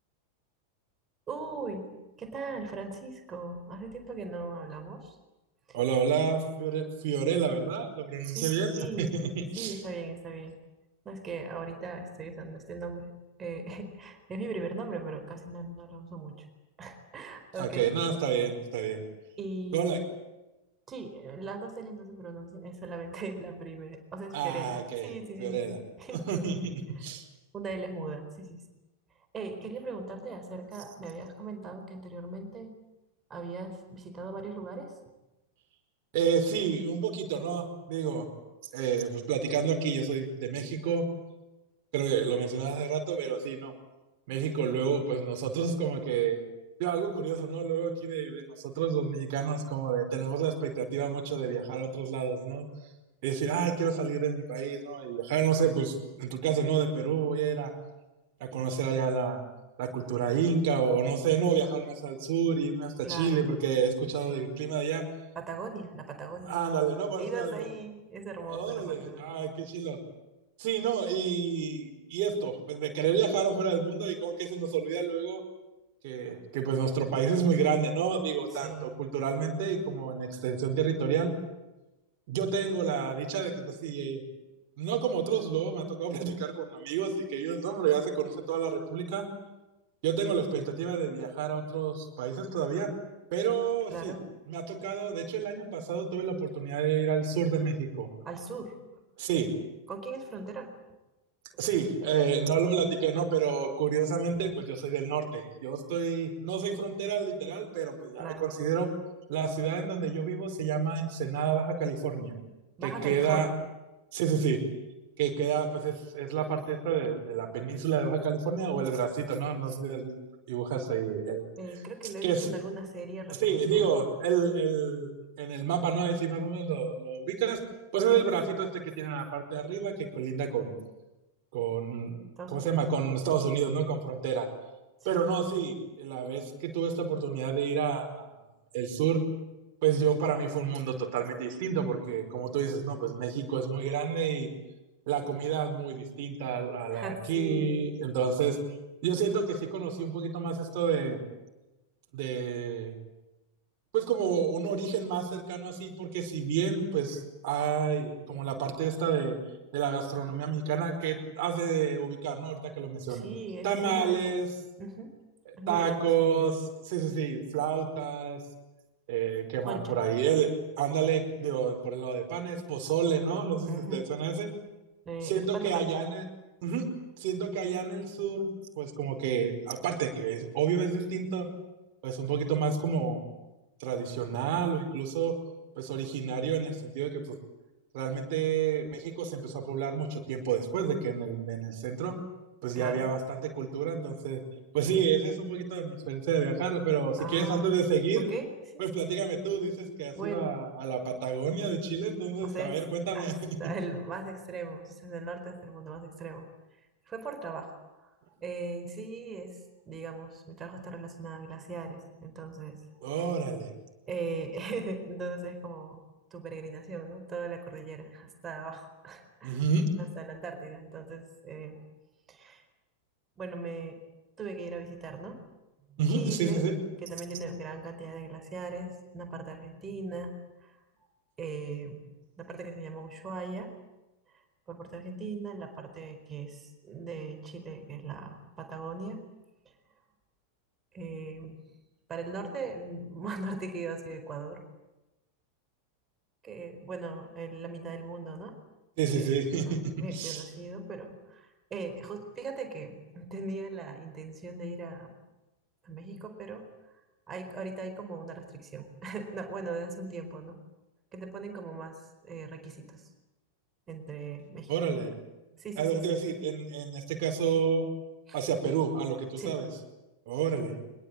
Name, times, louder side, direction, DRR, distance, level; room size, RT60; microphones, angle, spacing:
voice 1, 1.3-1.9 2.2-5.2 8.3-9.1 9.6-10.6 11.0-13.1 13.4-16.4 16.8-17.9 19.4-19.9 20.9-26.2 27.5-28.6 29.3-32.7 33.3-34.9 63.0-63.4 64.3-64.4 65.3-66.8 67.2-69.3 78.6-78.9 93.9-94.2 98.2-98.7 99.9-100.7 108.2-108.5 112.8-113.7 121.6-123.9 132.4-132.8 135.1-135.2 146.9-147.9 163.1-164.4 164.8-165.1 165.6-166.5 169.7-169.9 173.7-174.0 175.0-175.9 192.8-193.1 197.2-197.7 198.2-198.5 198.7-198.8 200.1-200.5 202.4-202.8 203.1-206.5 207.1-208.1 208.4-209.6 209.9-212.8 213.1-213.3 214.1-216.0 216.3-219.6 220.0-221.8 222.3-222.6 223.4-224.0 224.4-225.4 225.9-226.6 227.0-230.3 230.6-230.8 231.4-232.0 232.4-233.7 234.7-239.2 240.9-241.6 242.1-244.6 246.4-248.6 249.1-255.1 255.8-256.6 257.3-260.6 261.1-263.1 263.9-265.0 265.6-266.0 268.3-268.4 269.4-269.6, right 3 dB, 25° right, 5 dB, 4.4 m, -39 dB
voice 2, 5.7-9.8 17.6-19.0 19.7-20.0 24.3-25.1 25.4-25.8 26.1-27.3 36.1-38.3 38.7-41.0 41.9-43.7 44.3-46.4 46.8-52.6 53.2-57.7 58.4-59.4 59.8-65.0 66.5-67.7 68.5-70.0 70.6-75.4 76.0-81.3 82.3-84.2 84.8-89.3 90.0-92.9 93.3-94.1 94.5-98.1 99.2-99.5 101.6-108.9 109.3-112.3 112.8-113.5 114.1-114.6 115.2-120.2 120.5-121.5 122.2-122.5 123.4-125.1 125.4-127.6 127.9-130.7 131.5-132.1 132.5-134.5 135.0-138.3 138.7-139.2 139.8-144.5 145.1-148.6 149.0-151.2 152.1-152.9 153.9-159.4 159.7-163.2 163.6-164.5 165.4-168.4 169.1-170.5 170.8-174.5 175.2-176.2 176.6-176.9 177.2-178.5 178.8-181.5 182.0-183.2 183.8-185.3 185.7-187.2 187.9-192.1 192.6-194.4 194.7-198.3 198.8-203.3 213.0-213.7 219.4-219.9 226.0-226.7 249.0-250.4 264.7-265.1 265.8-267.8 268.3-269.7 270.3-270.7, right 7 dB, 45° right, 2 dB, 5.0 m, -29 dB
25.0 x 21.5 x 8.8 m, 1.0 s
figure-of-eight pair, 90°, 0 cm